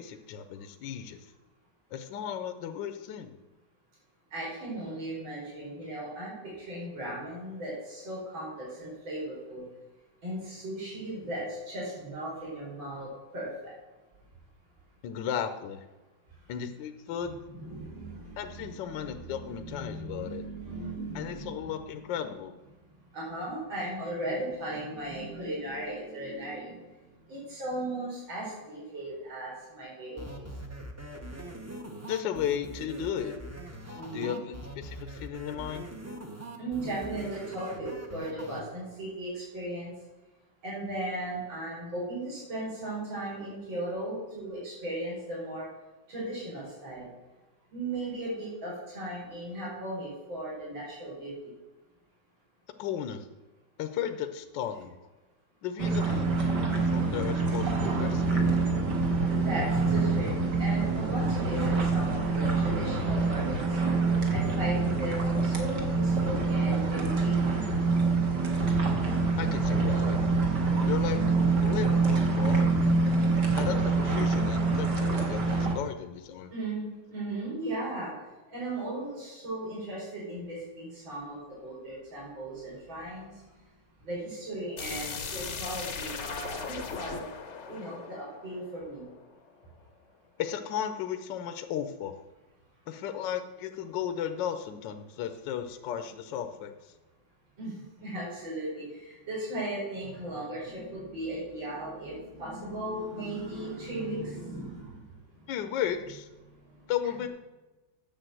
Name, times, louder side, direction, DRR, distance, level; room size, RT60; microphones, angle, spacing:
voice 1, 0.0-1.3 1.9-3.4 15.0-15.8 16.5-17.4 18.4-20.4 21.1-22.6 32.1-33.4 34.1-35.8 52.8-53.3 53.8-54.9 55.6-58.7 69.4-70.2 70.8-71.4 71.6-72.7 73.6-76.5 90.4-92.2 92.9-96.9 105.5-106.3 106.9-107.3, left 9 dB, 70° left, 8 dB, 1.3 m, -35 dB
voice 2, 4.3-9.6 10.2-13.7 17.5-21.7 23.1-26.8 27.3-30.4 33.9-34.4 36.6-39.9 40.6-45.7 46.1-47.1 47.7-51.3 59.3-63.8 64.3-67.6 76.5-78.1 78.5-83.3 84.0-87.2 87.7-89.1 97.6-105.0, right 1 dB, 75° right, -6 dB, 5.1 m, -37 dB
sound 1, 30.2-38.6, right 1 dB, 15° right, 0.7 m, -42 dB
sound 2, 55.8-75.7, right 3 dB, 60° right, 2.2 m, -26 dB
sound 3, 84.8-89.5, left 5 dB, 50° left, 0.9 m, -38 dB
9.0 x 6.9 x 7.6 m, 1.1 s
omnidirectional pair, 2.1 m